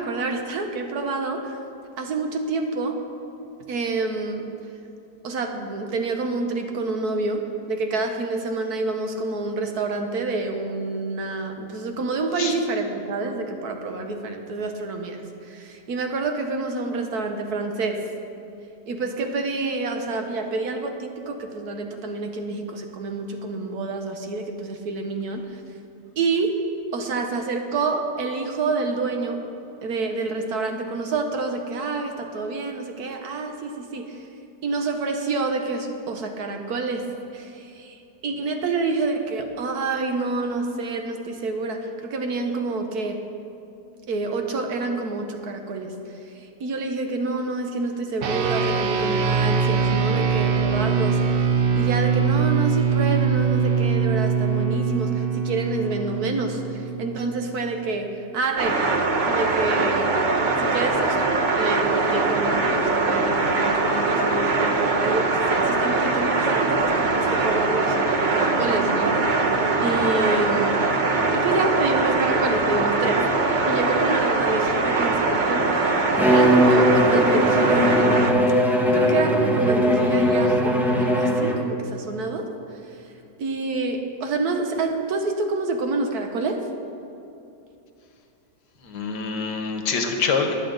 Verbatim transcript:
me acordé ahorita que he probado hace mucho tiempo. Eh, o sea, tenía como un trip con un novio de que cada fin de semana íbamos como a un restaurante de una, pues como de un país diferente, ¿sabes? De que para probar diferentes gastronomías. Y me acuerdo que fuimos a un restaurante francés. Y pues que pedí, o sea, ya pedí algo típico que pues la neta también aquí en México se come mucho como en bodas o así, de que pues el filet mignon. Y, o sea, se acercó el hijo del dueño de, del restaurante con nosotros, de que, ah, está todo bien, no sé qué, ah, sí, sí, sí. Y nos ofreció de que, o sea, caracoles. Y neta yo dije de que, ay, no, no sé, no estoy segura. Creo que venían como que, eh, ocho, eran como ocho caracoles. Y yo le dije que no, no, es que no estoy segura, o sea, como que me da ansias, ¿no? De que probarlos. Y ya de que no, no, sí prueben, no, no sé qué, de verdad están buenísimos. Si quieren les vendo menos. Entonces fue de que, ah, de, de que, si quieres, o sea, le compartí con un amigo, o sea, ¿tú has visto cómo se comen los caracoles? Mm, sí, he escuchado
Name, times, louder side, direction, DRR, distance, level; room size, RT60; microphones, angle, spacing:
voice 1, 0.0-1.6 2.0-3.0 3.7-4.5 5.2-18.0 18.9-25.6 26.2-26.5 26.9-29.4 29.8-34.2 34.6-37.1 37.3-43.2 44.1-58.8 59.2-60.1 60.6-68.0 68.3-69.4 69.8-70.8 71.3-75.8 76.3-77.9 78.9-82.5 82.8-83.1 83.4-86.6, right 3 dB, 65° right, 4 dB, 1.4 m, -28 dB
sound 1, 48.2-57.8, right 6 dB, 80° right, 0.5 m, -23 dB
sound 2, 58.6-78.3, right 3 dB, 40° right, 0.7 m, -22 dB
Bowed string instrument, 76.2-81.8, equal, ahead, 0.6 m, -19 dB
voice 2, 88.8-90.5, left 5 dB, 75° left, 4 dB, 1.7 m, -25 dB
21.0 x 7.7 x 3.9 m, 2.7 s
omnidirectional pair, 1.9 m